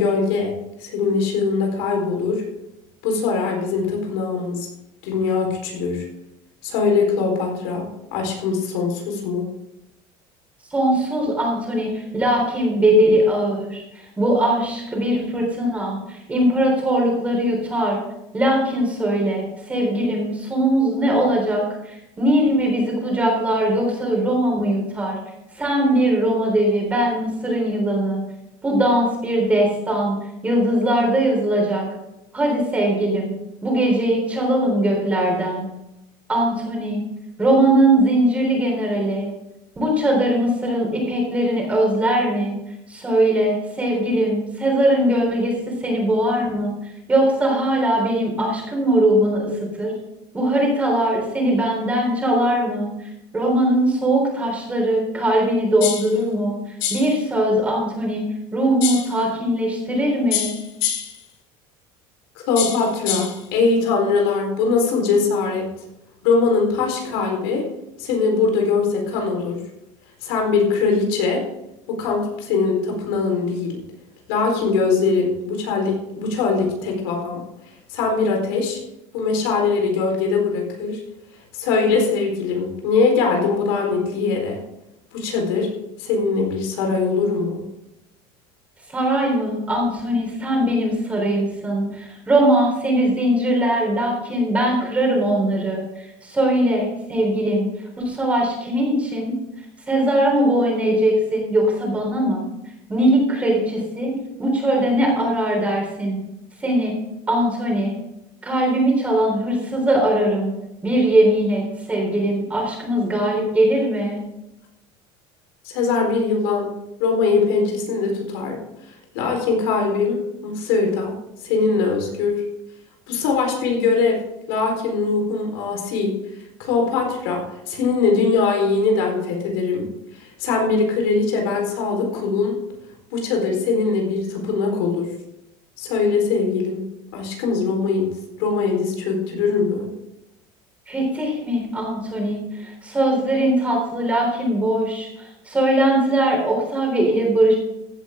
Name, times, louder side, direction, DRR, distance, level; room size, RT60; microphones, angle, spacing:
voice 1, 0.0-2.4 3.0-4.7 5.0-6.1 6.6-9.5 62.5-65.6 66.2-67.6 68.0-69.6 70.2-71.4 71.9-73.8 74.3-77.4 77.9-78.8 79.1-81.0 81.5-84.6 85.1-85.7 86.0-87.6 115.6-116.7 117.0-118.6 119.1-121.2 121.4-122.4 123.1-124.2 124.5-126.1 126.6-129.9 130.2-132.6 133.1-135.1 135.8-136.8 137.1-138.1 138.4-139.9, left 4 dB, 90° left, 1 dB, 4.3 m, -21 dB
voice 2, 10.7-13.8 14.2-18.0 18.3-25.2 25.6-28.2 28.6-30.2 30.4-31.9 32.3-33.3 33.6-35.7 36.3-37.0 37.4-39.3 39.8-42.6 42.9-46.7 47.1-49.5 49.8-49.9 50.3-58.2 58.5-60.5 88.9-97.7 98.0-99.4 99.9-102.5 102.9-104.1 104.4-106.2 106.6-106.9 107.3-107.9 108.4-110.5 110.8-114.2 140.9-147.6, right 1 dB, 10° right, 0 dB, 3.7 m, -20 dB
sound 1, 55.8-56.2 56.8-57.2 58.8-59.2 60.3-61.2 62.6-63.4, left 10 dB, 65° left, 2.0 m, -26 dB
15.5 x 9.8 x 3.7 m, 0.89 s
cardioid pair, 170°, 12 cm